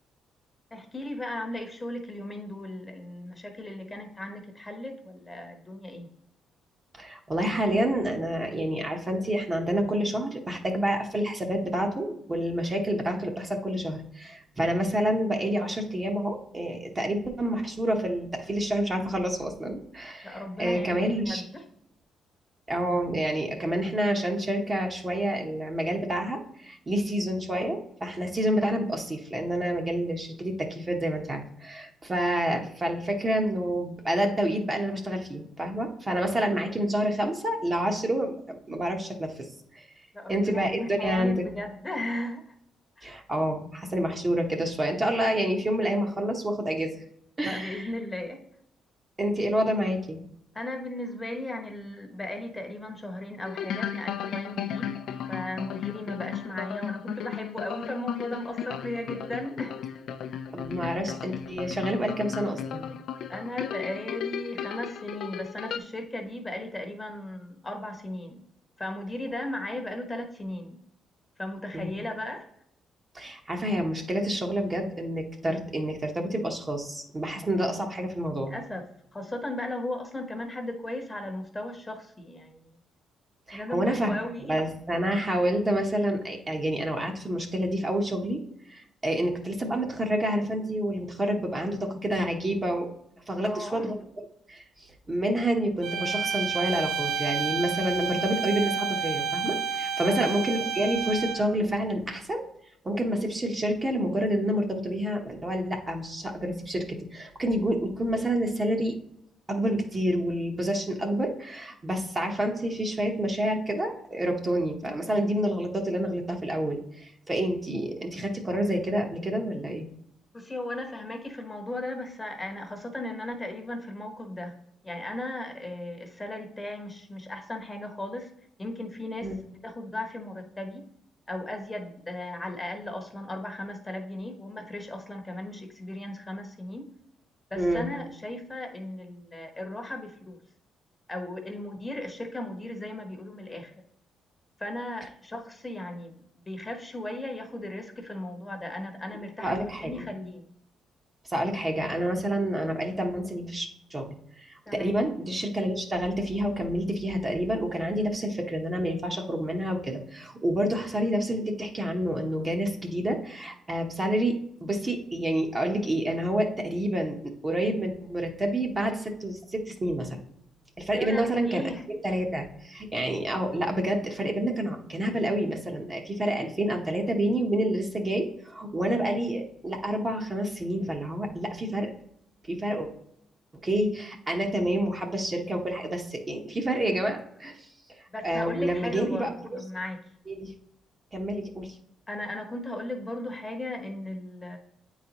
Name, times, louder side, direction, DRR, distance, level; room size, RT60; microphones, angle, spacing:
voice 1, 0.7-6.1 20.2-21.7 40.1-42.5 43.0-43.1 47.4-48.4 50.5-59.8 63.3-68.4 68.8-70.8 71.4-72.5 78.3-82.7 83.5-84.7 93.4-94.0 100.1-100.4 120.3-124.6 124.8-128.3 128.6-130.8 131.3-136.9 137.5-140.4 141.1-143.7 144.6-146.2 146.5-150.5 154.7-155.0 171.0-171.9 188.1-190.0 192.1-194.6, left 1 dB, 20° left, 4 dB, 1.0 m, -36 dB
voice 2, 6.9-21.4 22.7-39.3 39.7-39.8 40.3-41.4 43.0-46.9 47.4-47.9 49.2-50.3 60.5-62.9 71.7-71.9 73.1-78.6 83.5-84.1 84.5-88.4 88.7-92.9 93.3-93.9 94.5-102.5 102.8-109.0 109.5-119.9 129.2-129.4 137.6-137.9 149.4-150.1 151.3-164.3 164.6-170.1 170.8-181.9 182.5-182.9 183.6-187.7 188.2-189.6 190.3-190.5 191.1-191.7, right 1 dB, 25° right, 2 dB, 0.9 m, -28 dB
sound 1, 53.4-65.8, left 9 dB, 70° left, 0.4 m, -35 dB
sound 2, 95.8-101.6, right 6 dB, 80° right, 0.7 m, -30 dB
8.4 x 4.1 x 2.9 m, 0.73 s
cardioid pair, 90°, 0 cm